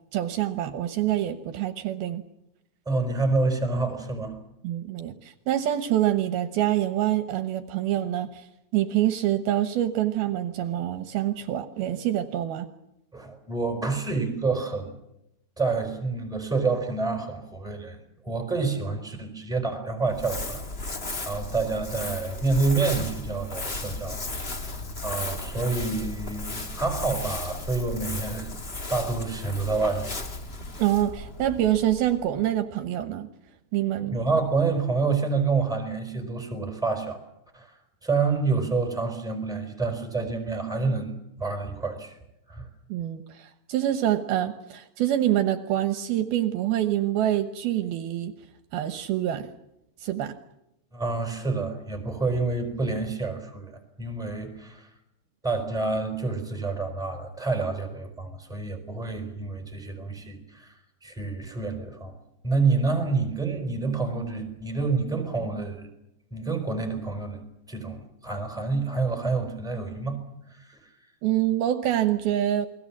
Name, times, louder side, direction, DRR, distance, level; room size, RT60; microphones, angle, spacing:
voice 1, 0.1-2.2 4.6-8.4 8.7-12.7 30.8-33.3 33.7-34.2 42.9-48.3 48.7-49.5 50.0-50.3 71.2-72.7, right 12 dB, 75° right, 9 dB, 2.8 m, -26 dB
voice 2, 2.9-4.4 13.1-15.0 15.6-18.0 18.2-24.7 25.0-28.5 28.9-30.2 34.1-37.2 37.5-41.1 41.4-42.2 42.5-42.7 50.9-54.9 55.4-60.7 61.0-62.2 62.4-65.9 66.3-67.4 67.7-70.2 70.5-70.9, right 3 dB, ahead, 5 dB, 4.1 m, -28 dB
Crumpling crinkling, 20.0-32.5, left 2 dB, 70° left, 0.5 m, -35 dB
29.5 x 21.5 x 7.4 m, 0.84 s
omnidirectional pair, 4.6 m